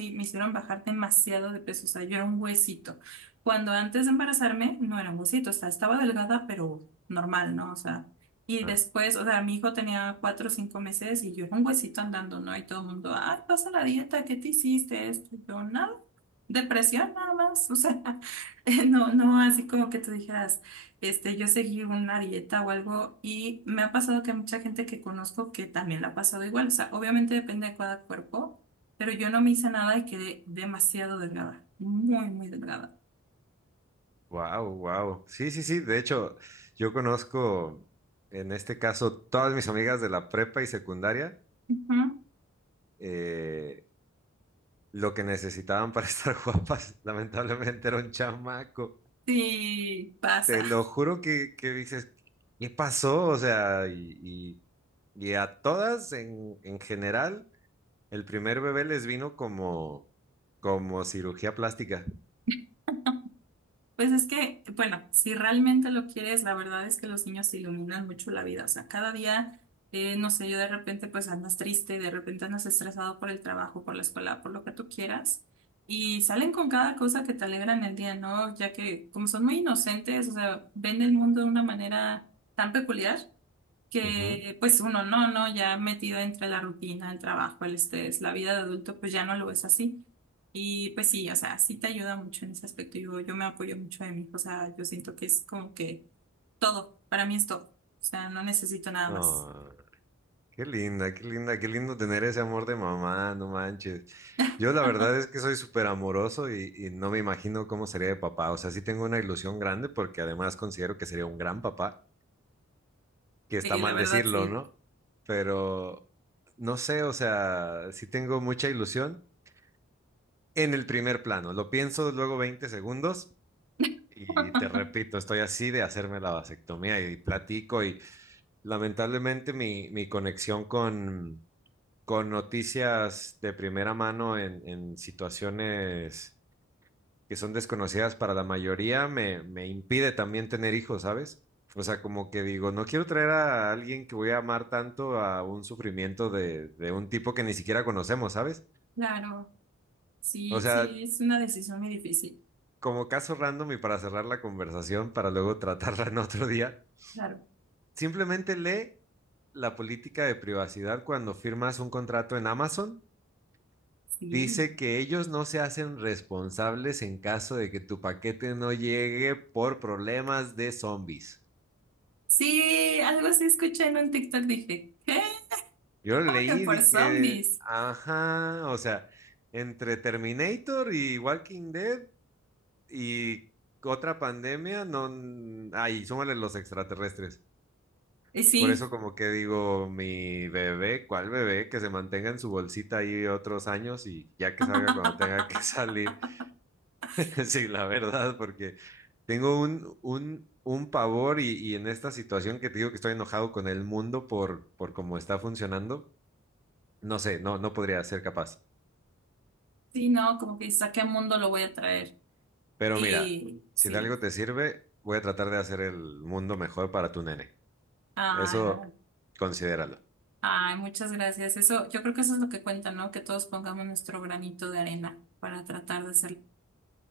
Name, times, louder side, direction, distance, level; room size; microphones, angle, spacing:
voice 1, 0.0-6.8 7.1-8.0 8.5-16.0 16.5-28.5 29.0-32.9 41.7-42.2 49.3-50.7 62.5-62.6 62.9-63.2 64.0-69.5 69.9-75.4 75.9-82.2 82.6-83.2 83.9-90.0 90.5-96.0 96.6-96.9 97.1-97.6 98.1-99.3 104.4-104.6 104.8-105.1 113.6-114.5 123.8-123.9 124.4-124.8 149.0-149.5 150.3-152.3 157.1-157.4 164.2-164.7 172.4-175.6 176.3-177.4 188.3-188.8 194.6-195.6 196.1-196.2 197.0-197.2 209.9-212.1 212.9-213.6 213.8-214.1 218.2-218.9 220.4-225.2 225.4-226.3, right 5 dB, 70° right, 0.7 m, -28 dB
voice 2, 34.3-37.8 38.3-41.3 43.0-43.8 44.9-48.9 50.5-52.0 52.6-54.5 55.2-57.4 58.1-60.0 60.6-62.0 84.0-84.4 99.1-99.8 100.6-111.9 113.5-114.6 115.3-116.0 116.6-119.2 120.6-123.2 124.3-131.4 132.1-136.3 137.3-141.3 141.8-148.6 150.5-150.9 152.8-156.7 157.0-157.2 158.0-158.9 159.5-163.0 164.3-171.4 176.0-177.4 177.7-182.0 182.9-183.4 183.8-187.4 188.6-196.4 197.2-206.0 207.0-208.5 212.8-213.3 213.8-214.8 215.0-217.5 218.3-218.8 219.4-220.0, right 2 dB, 15° right, 0.3 m, -31 dB
10.5 x 3.6 x 6.8 m
head